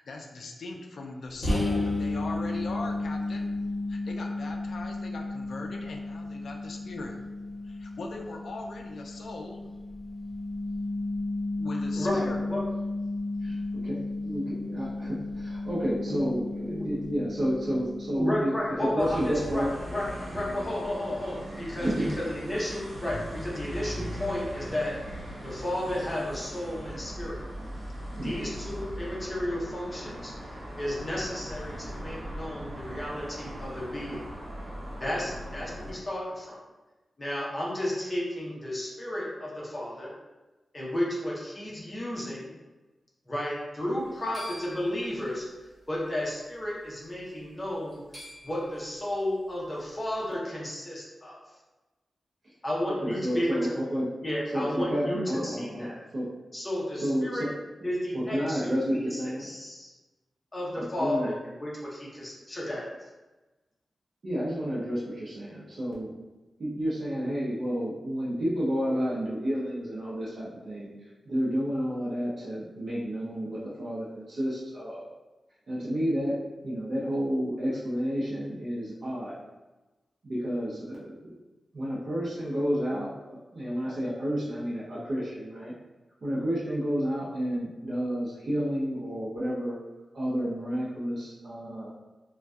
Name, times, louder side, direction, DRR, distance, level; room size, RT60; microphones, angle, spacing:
voice 1, 0.0-3.5 3.9-7.2 7.6-9.7 11.6-12.4, left 2 dB, 75° left, 2 dB, 0.3 m, -40 dB
sound 1, 1.4-18.9, left 2 dB, 40° left, 1.1 m, -33 dB
voice 2, 11.9-12.6 16.0-16.3 16.7-16.9 18.2-24.9 25.4-27.4 28.2-34.3 35.0-36.6 37.2-40.1 40.7-42.5 43.3-45.5 45.9-48.0 48.4-51.4 52.6-53.8 54.2-56.0 56.5-57.5 57.8-59.9 60.5-62.8, left 1 dB, 20° left, -6 dB, 0.6 m, -33 dB
voice 3, 13.8-18.5 18.9-19.7 21.8-22.1 28.2-28.5 52.4-52.5 53.0-54.1 54.5-56.3 57.0-57.5 58.1-59.4 60.8-61.3 64.2-66.1 66.6-70.9 71.3-75.1 75.7-76.3 76.6-79.4 80.2-81.3 81.7-85.7 86.2-89.8 90.1-91.9, equal, 50° right, -7 dB, 0.5 m, -30 dB
sound 2, 19.0-35.9, equal, 65° right, 1.0 m, -39 dB
sound 3, 43.9-45.7 46.6-46.9 47.2-47.3 47.7-48.9, equal, 20° right, 1.1 m, -47 dB
2.5 x 2.2 x 2.3 m, 1.1 s
wide cardioid pair, 175°, 0 cm